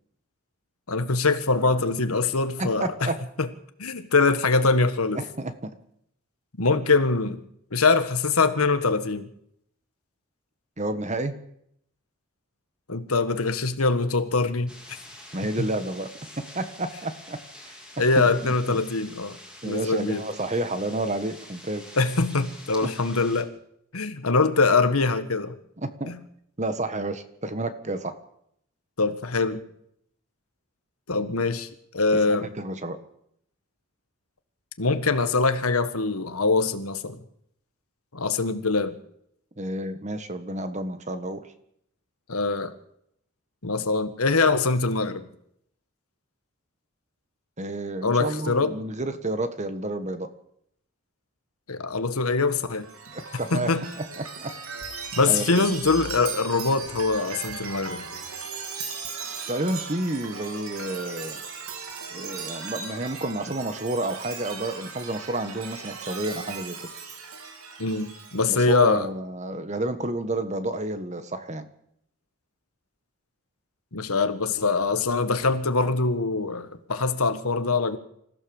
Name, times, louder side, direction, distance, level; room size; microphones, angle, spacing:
voice 1, 0.9-3.1 3.4-3.5 3.8-5.2 6.6-7.4 7.7-9.3 12.9-14.7 15.6-15.7 18.0-19.4 19.6-20.2 22.0-23.5 23.9-25.5 26.1-26.2 29.0-29.6 31.1-31.7 31.9-32.5 34.8-37.2 38.1-39.0 42.3-42.7 43.6-45.3 48.0-48.7 51.7-52.9 53.5-53.9 55.1-58.0 67.8-69.1 73.9-78.0, left 3 dB, 85° left, 1.6 m, -23 dB
voice 2, 2.6-3.2 5.2-5.7 10.8-11.4 15.3-16.1 16.4-17.4 17.6-17.8 18.2-18.3 19.6-21.9 22.8-22.9 25.8-26.1 26.6-28.1 32.3-33.0 39.6-41.5 47.6-50.3 53.1-53.7 54.2-54.5 55.2-55.6 59.5-61.4 62.1-66.9 68.5-71.7, right 1 dB, 35° right, 1.6 m, -30 dB
sound 1, 14.7-23.4, left 1 dB, 5° right, 3.7 m, -46 dB
Chime, 52.8-68.6, right 5 dB, 85° right, 3.3 m, -38 dB
26.0 x 15.5 x 7.2 m
head